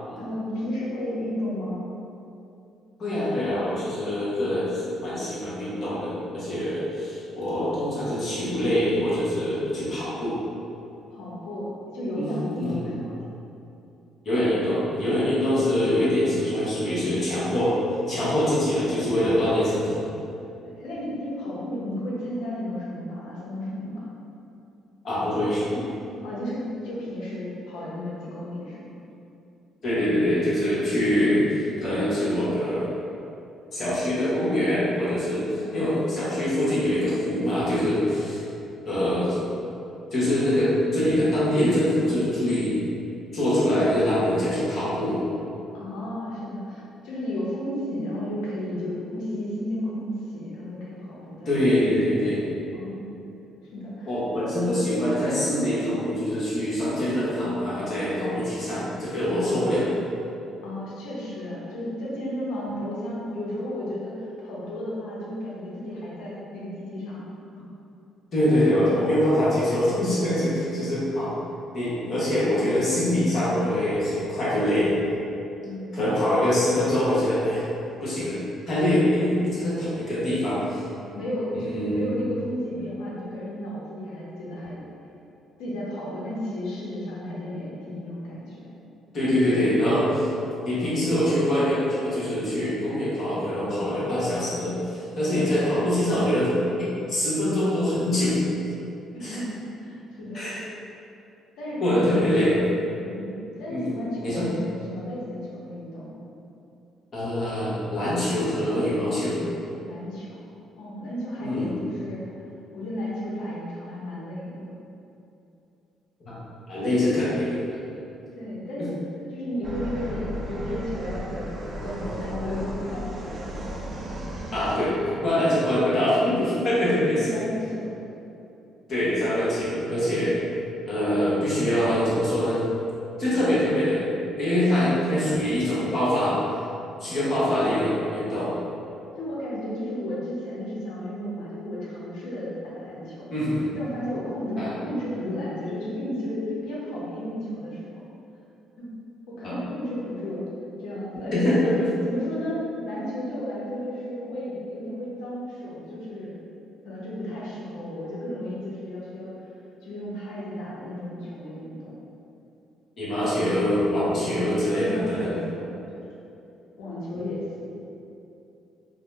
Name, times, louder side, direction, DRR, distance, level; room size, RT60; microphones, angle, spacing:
voice 1, 0.2-1.9 11.1-13.2 20.6-24.1 26.2-28.9 35.5-35.9 45.7-51.9 52.7-53.2 53.7-54.1 59.4-59.7 60.6-67.3 75.6-76.0 81.1-84.8 85.6-88.7 99.1-100.5 101.6-102.2 103.0-106.2 109.8-110.4 110.8-112.2 112.7-114.7 118.3-118.9 119.3-121.5 121.8-123.1 127.1-128.0 139.1-143.3 143.7-148.1 148.8-148.9 149.3-150.4 150.8-151.6 152.0-156.5 156.8-159.3 159.8-161.9 164.0-166.0 166.8-167.4, left 1 dB, 80° left, -6 dB, 0.7 m, -33 dB
voice 2, 3.0-10.3 12.1-12.3 12.6-12.8 14.2-17.7 18.1-20.0 25.0-25.7 29.8-32.9 33.7-38.4 38.8-39.4 40.1-42.8 43.3-45.2 51.5-52.4 54.1-59.8 68.3-71.3 71.7-75.0 75.9-77.6 78.0-78.4 78.7-80.8 81.5-82.1 89.1-90.3 90.6-96.5 96.8-98.4 99.2-99.4 100.3-100.6 101.8-102.6 103.7-103.9 104.2-104.5 107.1-109.4 111.4-111.7 116.2-116.4 116.7-117.6 118.8-118.9 124.5-127.3 128.9-130.4 130.9-132.6 133.2-134.0 134.4-136.4 137.0-138.5 143.3-143.6 144.5-144.7 149.4-149.5 151.3-151.9 163.0-165.3, left 1 dB, 55° left, -9 dB, 1.0 m, -24 dB
Polla d'aigua - Deltasona, 119.6-124.7, right 1 dB, 40° right, 0.5 m, -34 dB
2.6 x 2.0 x 3.3 m, 2.7 s
supercardioid pair, 70°, 0 cm